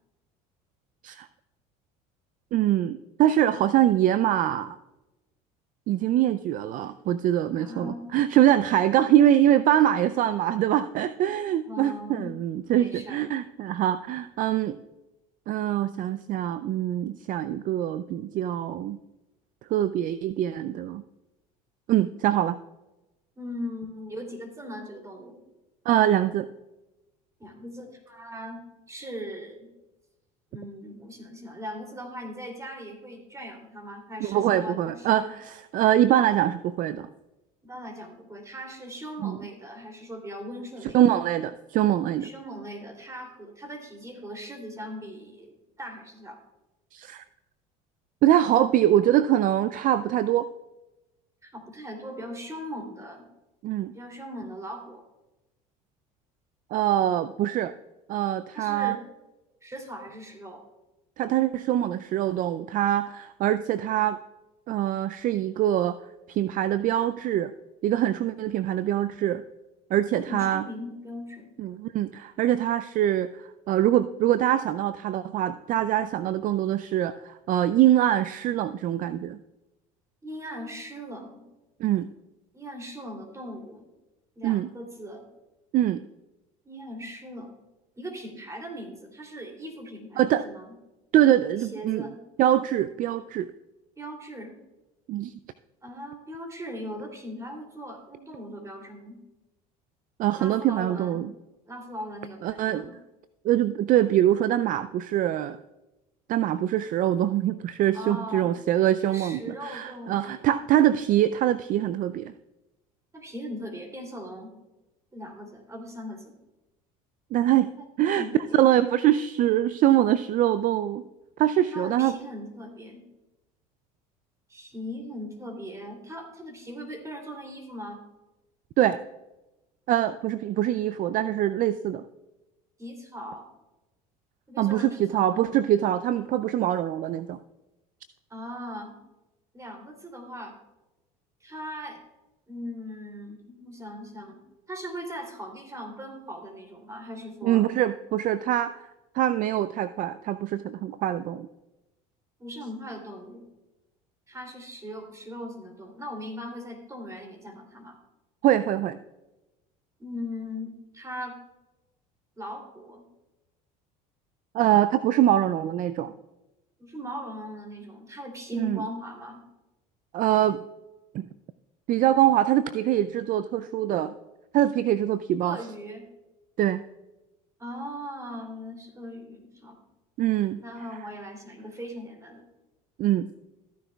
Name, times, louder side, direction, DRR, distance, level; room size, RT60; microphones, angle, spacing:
voice 1, 2.5-4.8 5.9-14.8 15.5-19.0 19.7-21.0 21.9-22.6 25.9-26.5 34.2-37.1 39.2-39.4 40.9-42.3 46.9-47.2 48.2-50.5 53.6-53.9 56.7-57.7 58.1-59.0 61.2-64.2 64.7-66.0 66.3-67.5 67.8-69.4 69.9-70.6 71.6-73.3 73.7-79.4 81.8-82.1 84.4-84.7 85.7-86.0 90.2-90.5 91.1-92.1 92.4-93.5 95.1-95.3 100.2-101.3 102.4-102.9 103.4-105.6 106.3-112.3 117.3-117.7 118.0-118.3 118.5-121.0 121.4-122.1 128.8-129.0 129.9-132.0 134.6-137.4 147.4-148.8 149.1-151.5 158.4-159.0 164.5-166.1 168.5-168.8 170.1-170.6 171.1-171.3 171.9-174.1 174.5-175.6 176.6-176.8 180.2-180.6 183.0-183.3, right 12 dB, 50° right, 14 dB, 0.4 m, -23 dB
voice 2, 7.5-8.0 11.7-12.4 12.7-13.3 23.4-25.4 27.4-29.7 30.5-35.3 37.6-41.0 42.2-46.4 51.4-53.3 53.9-55.0 58.5-59.0 59.6-60.6 70.1-71.5 80.2-81.4 82.5-83.9 84.4-85.3 86.6-87.5 88.0-90.7 91.6-92.2 94.0-94.6 95.8-99.2 100.4-101.3 101.7-102.9 107.9-108.5 109.1-110.6 113.1-114.5 115.1-116.3 118.1-118.6 121.7-123.0 124.5-128.0 132.8-133.5 134.5-135.5 138.3-139.0 139.5-140.5 141.4-142.0 142.5-147.7 152.4-153.5 154.3-158.0 160.0-161.4 162.4-163.1 166.8-169.4 175.4-176.1 177.6-179.8 180.6-182.5, equal, 15° right, 3 dB, 2.8 m, -39 dB
14.0 x 10.0 x 2.3 m, 1.0 s
hypercardioid pair, 80°, 18 cm